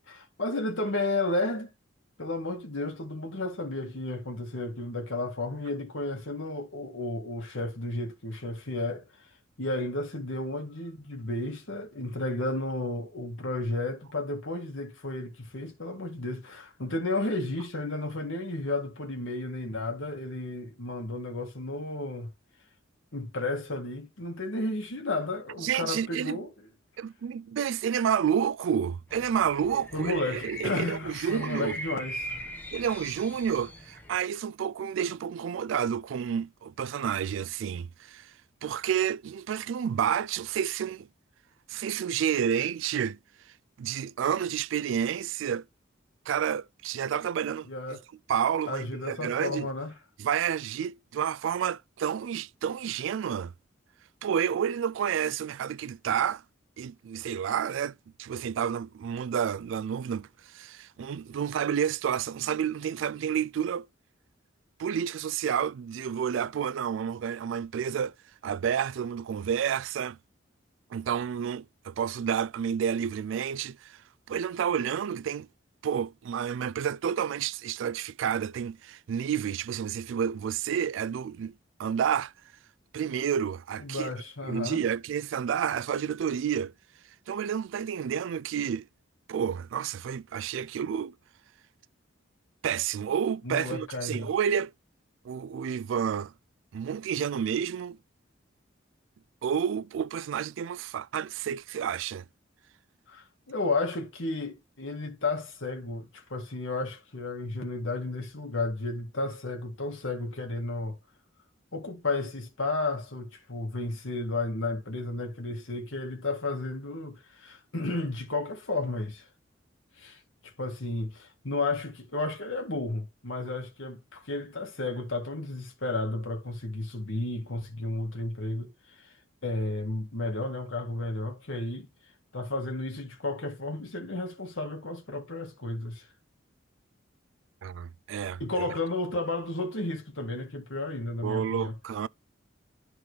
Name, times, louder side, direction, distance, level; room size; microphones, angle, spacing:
voice 1, 0.1-1.7 2.2-9.0 9.6-22.3 23.1-26.5 29.9-32.5 47.7-48.0 48.7-49.9 83.8-84.8 93.4-94.3 103.1-111.0 111.7-119.3 120.0-129.1 129.4-131.9 132.3-136.1 138.4-141.7, left 2 dB, 90° left, 1.7 m, -33 dB
voice 2, 25.6-26.4 27.0-31.8 32.7-38.3 38.6-41.1 41.7-43.2 43.8-45.7 46.3-48.0 48.3-49.7 50.2-53.5 54.2-56.4 56.8-63.9 64.8-68.1 68.4-70.2 70.9-74.0 74.3-75.5 75.8-81.5 81.8-82.3 82.9-84.1 84.5-86.7 87.3-88.9 89.3-91.1 92.6-94.7 95.2-96.3 96.7-98.0 99.4-102.2 137.6-138.7 141.2-142.1, right 8 dB, 75° right, 0.3 m, -30 dB
sound 1, 29.1-34.2, equal, 10° left, 1.3 m, -41 dB
11.5 x 3.9 x 3.2 m
head